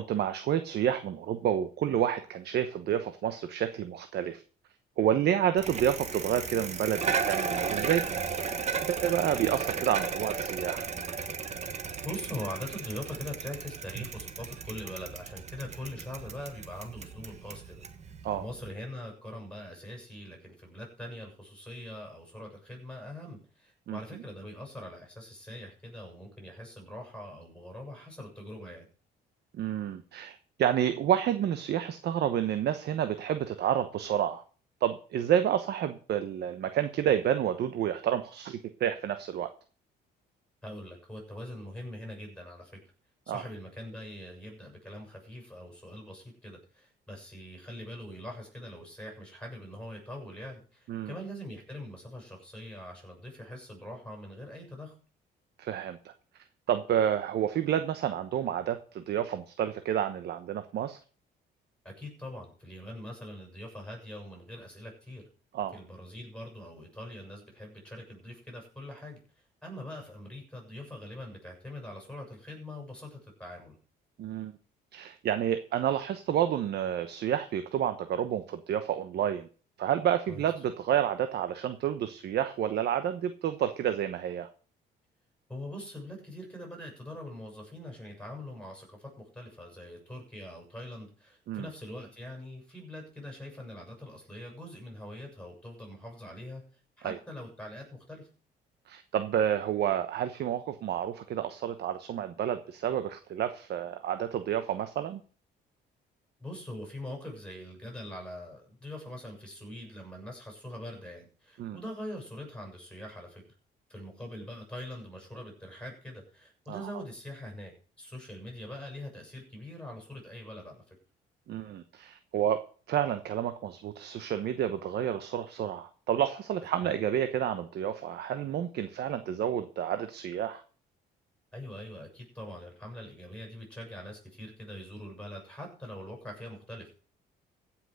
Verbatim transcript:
كنت مع شوية سياح من أوروبا وكل واحد كان شايف الضيافة في مصر بشكل مختلف. هو ليه عادات الضيافة بتتغير كده من بلد للتانية وإزاي ده بقى بيأثر كده على طباع السياح؟ بص، هو عادات الضيافة كده بتعكس تاريخ وثقافة كل بلد، عشان كده كل شعب بقى بيبقى عنده أسلوبه الخاص كده. في آه. مصر هنا الكرم بقى أساسي، لكن في بلاد تانية الخصوصية أو سرعة الخدمة أهم. وعلى مهم. فكرة ده بيأثر على إحساس السايح كده، وممكن يحس براحة أو بغرابة حسب التجربة يعني. مم. يعني واحد من السياح استغرب إن الناس هنا بتحب تتعرف بسرعة. طب إزاي بقى صاحب ال- المكان كده يبان ودود ويحترم خصوصية السائح في نفس الوقت؟ هاقول لك، هو التوازن مهم هنا جدًا على فكرة. صاحب آه. المكان بقى ي يبدأ بكلام خفيف أو سؤال بسيط كده، بس يخلّي باله ويلاحظ كده لو السائح مش حابب إن هو يطوّل يعني. مم. وكمان لازم يحترم المسافة الشخصية عشان الضيف يحس براحة من غير أي تدخُّل. فهمتك. طب آه، هو في بلاد مثلا عندهم عادات ضيافة مختلفة كده عن اللي عندنا في مصر؟ أكيد طبعًا، في اليابان مثلًا الضيافة هادية ومن غير أسئلة كتير. في آه. البرازيل برضه أو إيطاليا الناس بتحب تشارك الضيف كده في كل حاجة. أمّا بقى في أمريكا الضيافة غالبًا بتعتمد على سرعة الخدمة وبساطة التعامل. مم. يعني أنا لاحظت برضه إن السياح بيكتبوا عن تجاربهم في الضيافة أونلاين، فهل بقى في بلاد كويس. بتغير عاداتها علشان ترضي السياح ولا العادات دي بتفضل كده زي ما هي؟ هو بص، بلاد كتير كده بدأت تدرب الموظفين عشان يتعاملوا مع ثقافات مختلفة زي تركيا أو تايلاند. في امم. نفس الوقت يعني في بلاد كده شايفة إن العادات الأصلية جزء من هويتها وبتفضل محافظة عليها أيوه. حتى لو التعليقات مختلفة. طب هو هل في مواقف معروفة كده أثرت على سمعة بلد بسبب اختلاف آه، عادات الضيافة مثلا؟ بص، هو في مواقف زي الجدل على ضيافة مثلا في السويد لما الناس حسوها باردة يعني، امم. وده غير صورتها عند السياح على فكرة. في المقابل بقى تايلاند مشهورة بالترحاب كده، وده زود آه. السياحة هناك. السوشيال ميديا بقى ليها تأثير كبير على صورة أي بلد على فكرة. امم. هو فعلا كلامك مظبوط، السوشيال ميديا بتغير الصورة بسرعة. طب لو حصلت حملة أكيد. إيجابية كده عن الضيافة هل ممكن فعلا تزود عدد السياح؟ أيوه، أيوه، أكيد طبعًا، الحملة الإيجابية دي بتشجّع ناس كتير كده يزوروا البلد حتى لو الواقع فيها مختلف.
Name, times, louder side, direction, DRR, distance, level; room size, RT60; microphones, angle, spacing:
voice 1, 0.0-4.4 5.0-8.0 8.8-10.9 18.2-18.5 23.9-24.0 29.6-34.4 34.8-39.5 43.3-43.4 50.9-51.1 55.6-56.1 56.7-61.0 65.5-65.7 74.2-74.5 74.9-79.5 79.8-84.5 91.5-91.7 97.0-97.2 98.9-105.2 111.6-111.8 116.7-116.8 121.5-122.6 122.9-130.6, right 10 dB, 60° right, 9 dB, 1.0 m, -29 dB
Bicycle, 5.6-18.7, right 6 dB, 35° right, 1.4 m, -35 dB
voice 2, 12.0-17.8 18.3-28.9 40.6-42.8 43.3-55.0 61.8-65.3 65.7-69.2 69.6-73.8 80.3-80.5 85.5-96.6 97.0-98.3 106.4-113.4 113.9-121.0 126.8-126.9 131.5-137.0, left 1 dB, 5° left, -1 dB, 6.9 m, -43 dB
15.5 x 6.0 x 6.6 m, 0.40 s
cardioid pair, 105°, 19 cm